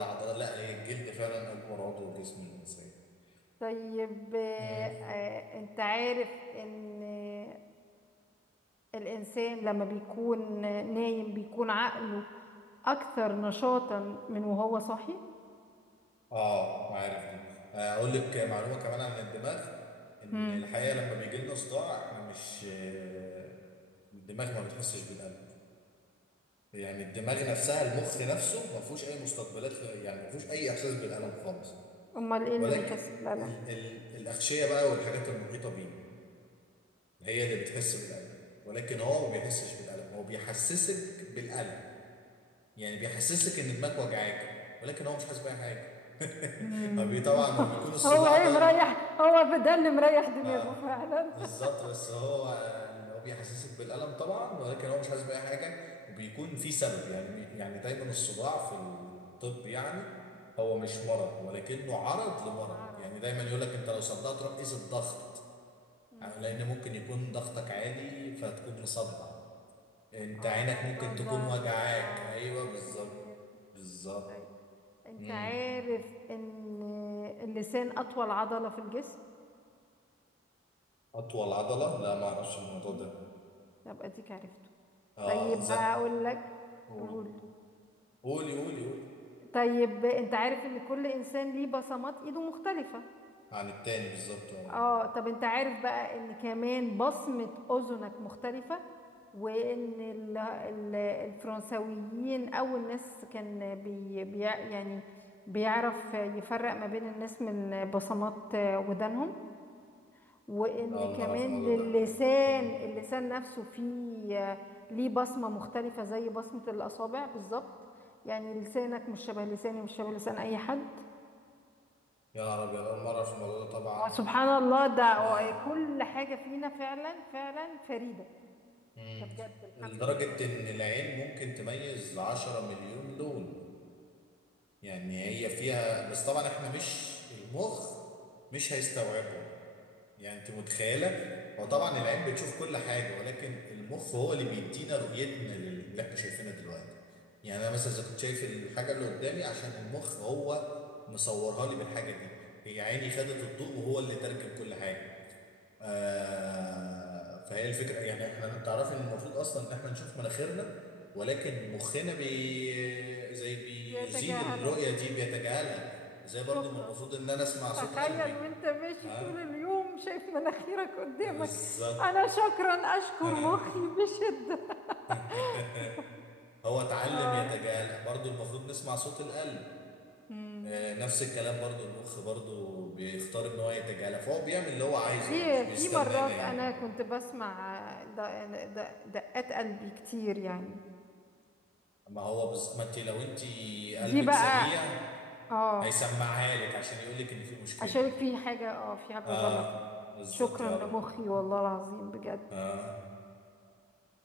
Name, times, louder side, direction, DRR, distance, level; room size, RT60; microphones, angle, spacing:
voice 1, 0.0-2.9 4.6-5.0 16.3-17.4 17.7-19.7 20.2-23.6 24.1-25.4 26.7-31.7 32.6-33.0 33.4-36.0 37.2-38.3 38.6-41.8 42.8-44.4 44.8-45.8 46.2-48.7 50.4-50.7 51.3-60.1 60.6-65.2 66.2-69.4 70.1-73.2 73.7-74.3 75.2-75.5 81.1-83.1 85.2-85.8 86.9-87.2 88.2-89.1 93.5-94.7 110.8-111.9 112.5-112.7 122.3-124.1 125.2-125.5 129.0-129.3 129.8-133.6 134.8-137.9 138.5-139.5 140.2-141.2 141.6-146.9 147.4-150.7 151.1-152.3 152.6-155.0 155.8-160.7 161.1-165.9 166.2-168.4 169.0-169.4 171.2-172.0 173.2-173.5 175.1-175.9 176.6-179.6 180.6-186.6 192.1-195.0 195.8-198.0 199.2-199.7 200.1-200.9 202.5-203.0, left 2 dB, 25° left, 4 dB, 0.7 m, -36 dB
voice 2, 3.6-7.6 8.9-12.3 12.8-15.2 20.3-20.7 32.1-32.8 33.2-33.6 46.6-47.7 48.0-51.5 62.7-63.1 66.1-66.5 70.4-71.5 72.0-72.3 72.9-73.4 74.3-74.4 75.0-79.1 82.8-83.0 83.9-84.5 85.3-86.4 87.0-87.3 89.5-93.0 94.7-98.8 99.3-103.0 103.3-105.0 105.5-109.3 110.5-114.6 114.9-117.6 118.2-120.8 124.0-128.3 129.2-130.0 141.7-142.0 163.8-164.8 166.5-166.9 167.8-175.6 177.1-177.6 180.3-180.8 185.2-190.8 194.0-194.7 195.5-195.9 197.8-199.6 200.3-202.5, left 2 dB, 10° left, 9 dB, 0.3 m, -33 dB
12.5 x 10.5 x 2.8 m, 2.4 s
head